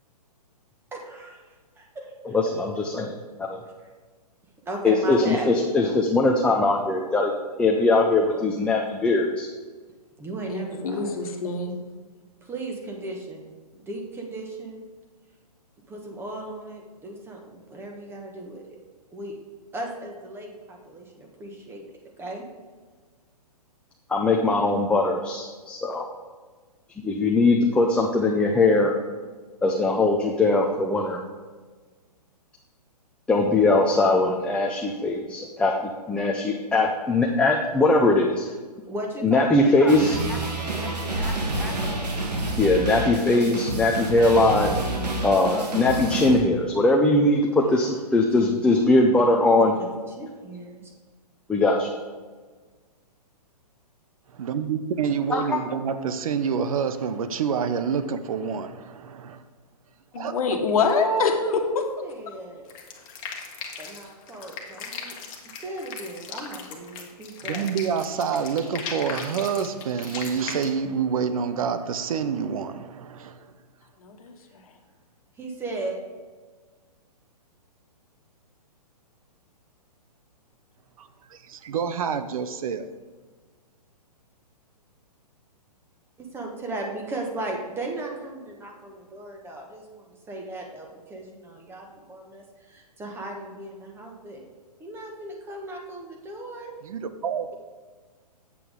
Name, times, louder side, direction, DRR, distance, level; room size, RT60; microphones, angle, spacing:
voice 1, 0.9-2.1 4.6-5.6 5.8-6.0 10.2-11.2 12.4-13.5 13.8-14.8 15.9-18.8 19.1-19.4 19.7-21.8 22.2-22.4 38.9-39.9 40.5-41.8 47.6-48.0 48.6-48.9 49.3-50.9 60.6-62.7 63.8-65.2 65.6-67.7 75.4-76.0 86.2-94.4 94.8-96.7, right 2 dB, 10° right, 0 dB, 1.4 m, -36 dB
voice 2, 2.3-3.1 3.4-3.6 4.8-7.3 7.6-9.5 24.1-26.1 27.0-28.9 29.6-31.2 33.3-35.7 36.1-38.4 39.2-40.4 41.2-41.7 42.6-44.8 45.2-49.8 51.5-51.9 55.3-55.6, left 2 dB, 5° left, 0 dB, 0.5 m, -21 dB
voice 3, 10.5-11.8 60.1-61.8 74.0-74.6, left 5 dB, 60° left, 4 dB, 1.4 m, -25 dB
sound 1, 39.9-46.4, right 2 dB, 80° right, 1.9 m, -29 dB
voice 4, 54.4-59.4 60.2-60.3 67.4-73.5 81.0-82.9 96.8-97.5, right 6 dB, 60° right, 10 dB, 0.7 m, -27 dB
sound 2, 62.7-70.7, left 6 dB, 30° left, 1.4 m, -38 dB
8.3 x 7.7 x 3.7 m, 1.4 s
hypercardioid pair, 130°, 21 cm